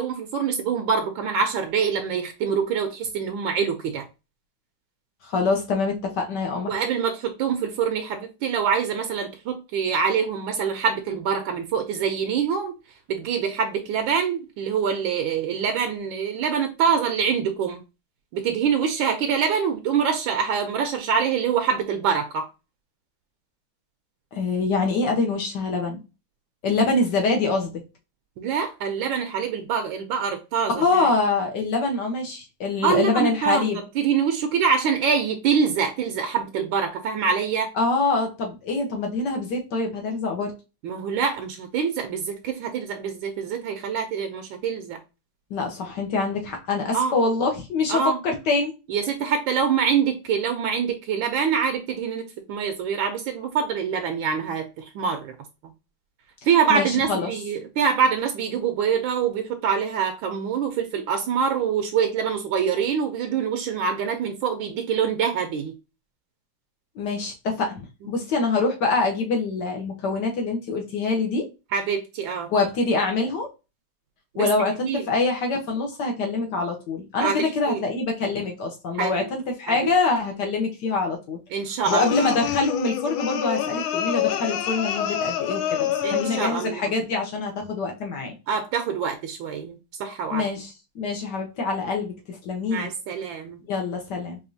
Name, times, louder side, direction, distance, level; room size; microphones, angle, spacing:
voice 1, 0.0-4.1 6.7-12.7 13.1-17.8 18.3-22.5 28.4-31.1 32.8-37.7 40.8-45.0 46.9-47.1 47.9-48.2 48.9-55.3 56.5-65.7 68.1-68.2 71.7-72.5 74.3-74.5 74.8-75.0 77.2-77.8 78.9-79.3 79.7-79.9 81.5-82.4 86.0-86.9 88.5-90.4 92.7-93.6, right 6 dB, 80° right, 1.3 m, -25 dB
voice 2, 5.2-6.7 24.4-26.0 26.6-27.8 30.7-33.8 37.7-40.5 45.5-48.7 56.7-57.3 67.0-71.5 72.5-73.5 74.3-81.4 81.9-88.4 90.3-92.9 93.7-94.4, left 3 dB, 65° left, 1.3 m, -25 dB
sound 1, 81.8-86.7, left 10 dB, 85° left, 1.4 m, -27 dB
4.9 x 2.6 x 2.6 m
omnidirectional pair, 2.2 m